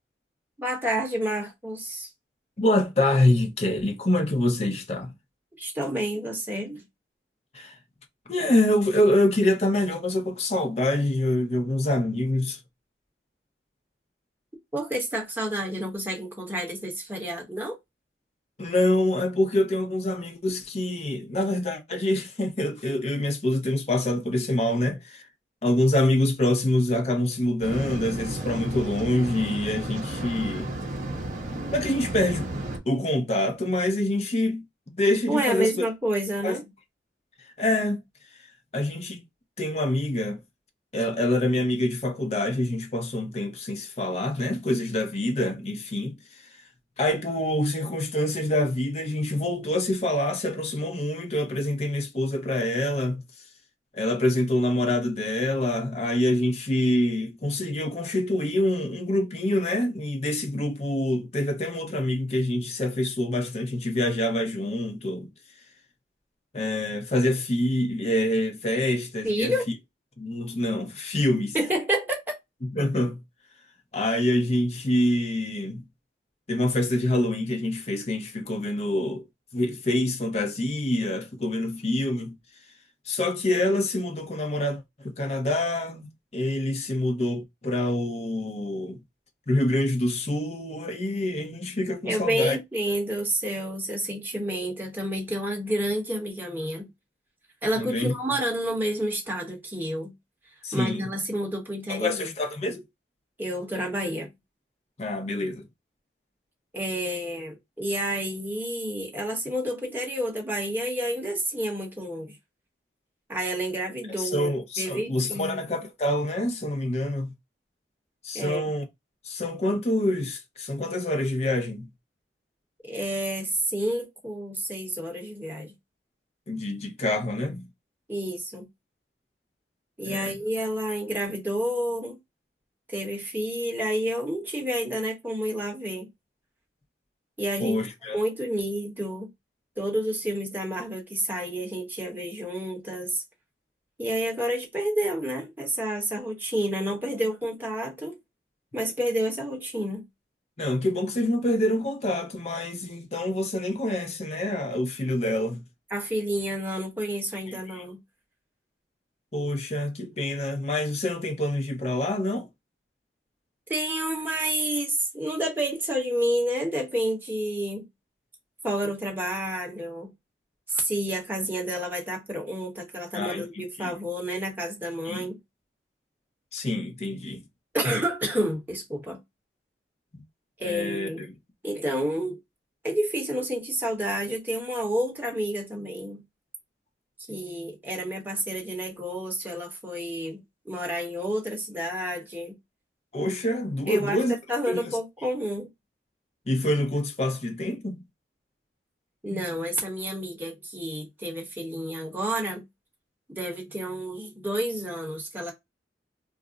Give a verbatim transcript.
Boa tarde, Marcos. Boa tarde, Kelly. Como é que você está? Estou bem, e você? É, eu, eu, eu queria estar melhor, mas eu tô com saudade de, de alguns amigos. Por que você está com saudade? Não consegue encontrar eles nesse feriado, não? Não, é porque eu tenho alguns amigos que, na verdade, eu, eu, eu e minha esposa temos passado por esse mal, né? Alguns amigos próximos acabam se mudando, às vezes para muito longe, e a gente. Não é que a gente perde o contato, mas a gente deixa Não de é a fazer as mesma coisa, né? coisas. É, a gente tem uma amiga. Ela, ela era minha amiga de faculdade, a gente passou um tempo sem se falar, né? Coisas da vida, enfim. Aí, por circunstâncias da vida, a gente voltou a se falar, se aproximou muito. Eu apresentei minha esposa para ela, ela apresentou o namorado dela. Aí a gente conseguiu constituir um, um grupinho, né? E desse grupo teve até um outro amigo que a gente se afeiçoou bastante, a gente viajava junto, é, fazia fi, é, festas, via Filho? fi, junto, não, filmes. Aí a gente teve uma festa de Halloween que a gente fez, que a gente ficou vendo, fe- fez fantasia, ficou vendo filme. Só que ela se mudou com o namorado pro Canadá, ele se mudou para o pro Rio Grande do Sul, aí a gente fica com Eu bem saudade. entendo o seu, seu sentimento. Eu também tenho uma grande amiga minha. Ela Um continua grande. morando no mesmo estado que eu, mas ela Sim. se mudou para o Qual é o seu interior. estado mesmo? Eu tô na Bahia. Ah, beleza. É, e aí, ela se mudou para o interior da Bahia e ainda assim é muito longe. Aí ela engravidou, São, são, teve você mora na filho. capital, né? Se eu não me engano. É, São, são quantos, são quantas horas de viagem? é cinco, seis horas de viagem. De, de carro, né? Isso. E É. aí ela engravidou, teve filha, aí eu não tive ainda, né, como ir lá ver. E a gente Poxa, é muito unido, todos os filmes da Marvel que saía a gente ia ver juntas. E aí agora a gente perdeu, né, essa, essa rotina. Não perdeu o contato, mas perdeu essa rotina. não, que bom que vocês não perderam o contato, mas então você nem conhece, né, a- o filho dela. A filhinha, não, não conheço ainda não. Poxa, que pena. Mas você não tem planos de ir pra lá, não? Tenho, mas não depende só de mim, né? Depende fora o trabalho, se a casinha dela vai estar pronta, que ela tá Ah, mandando de entendi. favor, né, na casa da Sim, mãe. sim, entendi. Desculpa. É, É, então, é difícil não sentir saudade. Eu tenho uma outra amiga também, que era minha parceira de negócio, ela foi morar em outra cidade. poxa, duas, Eu acho que duas tá se tornando um amigas. pouco comum. E foi no curto espaço de tempo? Não, essa minha amiga que teve a filhinha agora deve ter uns dois anos que ela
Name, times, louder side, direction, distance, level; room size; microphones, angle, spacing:
voice 1, 0.6-2.1 5.6-6.8 14.7-17.8 35.3-36.7 69.2-69.7 71.5-72.4 92.1-96.9 97.6-100.1 100.7-102.2 103.4-104.3 106.7-112.4 113.3-114.5 114.8-115.6 118.3-118.7 122.8-125.7 128.1-128.7 130.0-132.2 132.9-136.1 137.4-137.8 138.1-139.3 139.8-143.2 144.0-148.2 148.7-150.0 155.9-158.0 163.7-167.9 168.6-170.1 170.7-175.4 177.7-179.2 180.6-181.2 181.6-182.4 182.8-186.2 187.3-192.6 193.9-195.7 199.2-202.6 203.3-205.5, equal, 10° right, 0.9 m, -29 dB
voice 2, 2.6-5.1 7.5-7.8 8.3-12.6 18.6-25.2 25.6-30.7 31.7-32.5 32.9-35.7 36.4-36.6 37.6-38.0 38.7-39.2 39.6-40.4 40.9-46.1 47.0-53.2 53.9-65.3 66.5-69.5 70.2-71.6 72.7-73.2 73.9-75.8 76.5-79.2 79.5-82.3 83.1-89.0 89.5-92.6 97.8-98.1 100.6-101.1 101.9-102.8 105.0-105.6 114.2-117.3 118.2-118.8 119.2-121.9 126.5-127.7 130.0-130.3 137.6-138.2 150.6-155.6 157.7-157.8 159.3-162.5 173.1-173.4 173.8-173.9 175.0-175.2 176.5-177.4 180.1-180.2 180.6-181.1 193.1-194.4 194.7-195.0 196.5-198.0 199.3-199.4, left 1 dB, 40° left, 0.6 m, -26 dB
sound 1, 27.6-32.8, right 1 dB, 45° right, 0.7 m, -33 dB
2.5 x 2.1 x 3.7 m
head